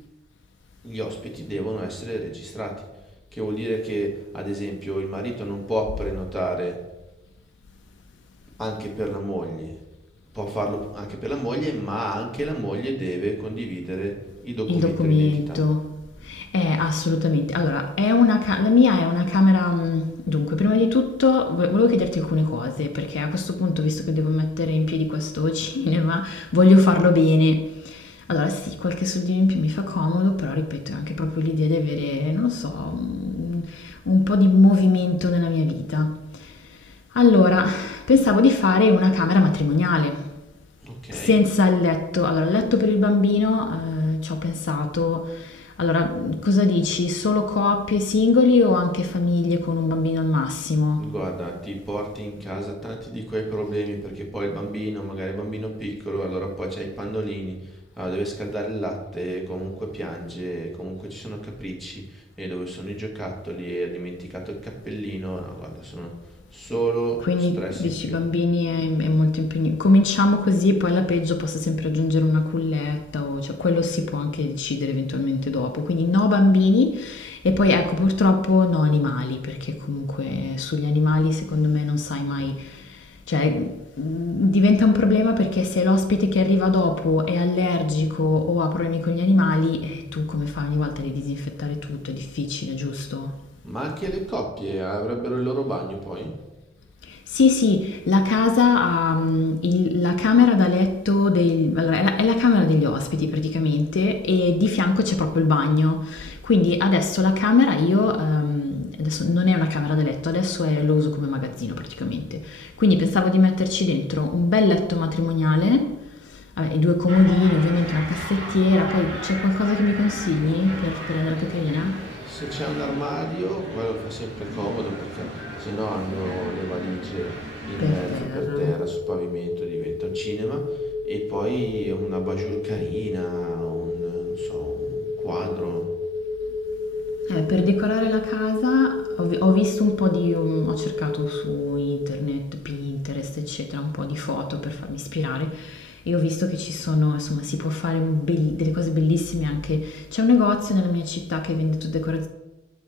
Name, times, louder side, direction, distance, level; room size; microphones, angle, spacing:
voice 1, 0.8-2.8 3.3-6.9 8.6-9.8 10.3-15.7 40.8-41.4 51.0-68.3 77.4-77.6 93.6-96.4 122.2-135.9, right 1 dB, ahead, 1.1 m, -30 dB
voice 2, 14.7-15.9 16.2-40.3 41.1-51.1 67.2-67.5 67.8-93.3 97.0-116.0 116.2-122.0 127.8-128.7 137.3-152.3, left 3 dB, 80° left, 0.4 m, -21 dB
sound 1, 117.1-128.2, equal, 70° right, 1.9 m, -35 dB
sound 2, 128.4-142.1, left 4 dB, 15° left, 0.3 m, -30 dB
7.2 x 4.6 x 3.3 m
head